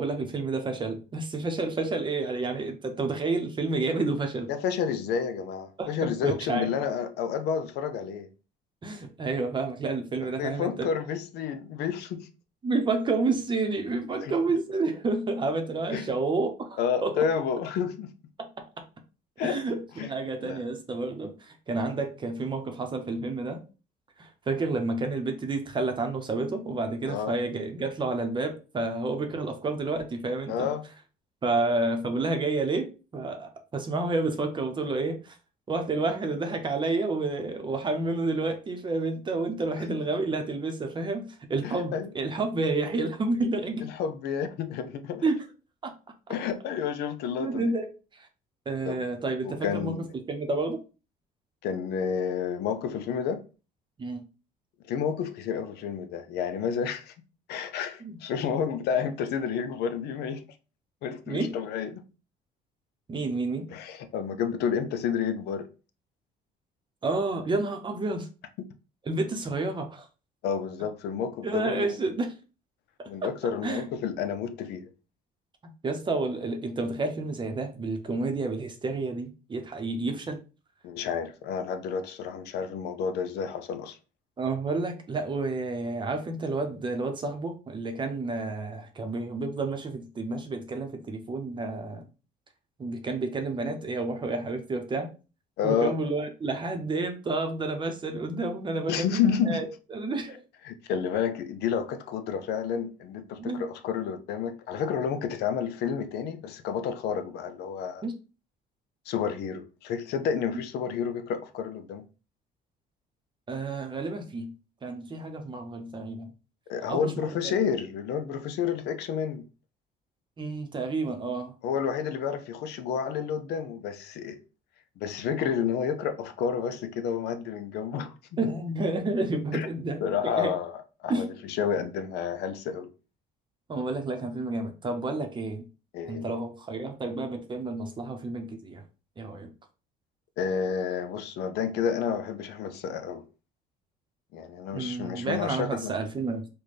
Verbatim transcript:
بقول لك الفيلم ده فشل، بس فشل فشل ايه يعني يعني انت انت متخيل فيلم جامد وفشل. ده فشل ازاي يا جماعه؟ فشل ازاي؟ مش اقسم بالله عارف. انا اوقات بقعد اتفرج عليه. ايوه فاهمك، لا الفيلم ده فاهم انت. بيفكر بالصين بيف... بيفكر بالصيني، بيفكر بالصيني. عارف انت بقى شو. اه طيب. في حاجة تانية يا لا. اسطى برضه. كان عندك في موقف حصل في الفيلم ده. فاكر لما كان البت دي اتخلت عنه وسابته، وبعد كده اه. فهي جا- جات له على الباب، فهو بيقرأ الأفكار دلوقتي فاهم انت. اه. ف... فبقول لها جاية ليه؟ ف... فاسمعه وهي بتفكر وتقول له ايه؟ وقت الواحد اللي ضحك عليا و... وحمله دلوقتي فاهم انت، وانت الوحيد الغبي اللي هتلبسها فاهم. الحب الحب يا يحيى، الحب اللي راجع. الحب يعني. ايوه شفت اللقطه دي. طب آه طيب انت فاكر وكان موقف في الفيلم ده برضه؟ كان آه، موقف في الفيلم ده. مم. في مواقف كتير قوي في الفيلم ده يعني مثلا في الموقف بتاع امتى صدري يكبر دي ميت. بس مش مين؟ طبيعية. مين مين مين؟ لما كانت بتقول امتى صدري يكبر. اه يا نهار ابيض، البنت الصغيرة. اه بالظبط، في الموقف يا ده نهار برضه اسود. من اكتر المواقف اللي انا مت فيها. يا اسطى وال- ال- انت متخيل فيلم زي ده بالكوميديا بالهستيريا دي يضحك يفشل؟ مش عارف انا لحد دلوقتي الصراحة مش عارف الموضوع ده ازاي حصل اصلا. اه بقول لك لا، وعارف انت الواد الواد صاحبه اللي كان آه، كان بي- بيفضل ماشي في الت- ماشي بيتكلم في التليفون، آه، بي- كان بيكلم بنات ايه يا روحي يا حبيبتي وبتاع. وكان اه. بيقول له لحد امتى افضل امثل قدامه ان انا بكلم بنات. خلي بالك دي لو كانت قدرة فعلا ان انت بتقرأ افكار اللي قدامك، على فكرة والله ممكن تتعمل فيلم تاني بس كبطل خارق بقى اللي هو سوبر هيرو. فاكر تصدق ان مفيش سوبر هيرو بيقرأ افكار اللي قدامه؟ آه غالبا في كان في حاجه في مارفل تقريبا. هو او مش مارفل. البروفيسير اللي هو البروفيسور اللي في اكس مان. أمم، تقريبا اه. هو الوحيد اللي بيعرف يخش جوه عقل اللي قدامه بس. بس فكرة ان هو يقرأ افكاره بس كده وهو معدي من جنبه. يبقى الضحك. صراحة احمد الفيشاوي قدمها هلسة قوي. هو بقول لك لا كان فيلم جامد. طب بقول لك ايه، انت إيه. لو خيرتك بقى بين فيلم المصلحه وفيلم الجزيره، ايه رايك؟ إيه بص مبدئيا كده انا ما بحبش احمد السقا قوي. يعني انا مش مش أمم، من بعيدا عن عشاق احمد احمد السقا السقا. الفيلم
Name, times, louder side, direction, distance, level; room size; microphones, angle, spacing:
voice 1, 0.0-4.5 5.8-6.7 8.8-10.9 12.6-17.2 18.4-18.5 19.4-23.6 24.2-30.7 31.4-35.4 35.7-43.9 45.2-45.4 45.8-45.9 47.4-48.3 48.7-50.8 54.0-54.2 58.0-58.2 61.3-61.5 63.1-63.7 67.0-68.3 69.0-70.1 71.4-72.3 73.0-73.1 73.6-73.9 75.8-80.4 84.4-92.1 92.8-95.1 95.6-100.4 103.4-103.6 108.0-108.1 113.5-114.5 114.8-116.3 116.9-117.1 117.4-117.5 120.4-121.5 128.4-130.5 131.1-131.3 133.7-135.6 136.1-138.8 139.2-139.5 144.7-146.5, right 3 dB, 30° right, 0.8 m, -30 dB
voice 2, 4.5-8.3 10.2-12.3 14.2-14.3 15.9-16.0 16.8-18.1 19.4-19.6 20.0-20.1 20.4-20.6 27.1-27.3 30.5-30.8 39.9-40.0 41.6-42.1 43.8-45.2 46.3-47.7 48.8-49.1 49.4-50.1 51.6-53.4 54.9-57.1 57.5-60.4 61.0-62.0 63.7-65.7 68.6-68.7 70.4-71.9 73.1-74.9 80.8-84.0 95.6-96.0 98.9-99.6 100.6-108.0 109.1-112.1 116.7-119.4 121.6-124.4 125.0-128.1 129.5-129.7 130.0-132.9 135.9-136.3 140.4-143.3 144.3-145.9, left 7 dB, 75° left, 0.5 m, -30 dB
4.1 x 2.2 x 3.2 m
cardioid pair, 110°, 17 cm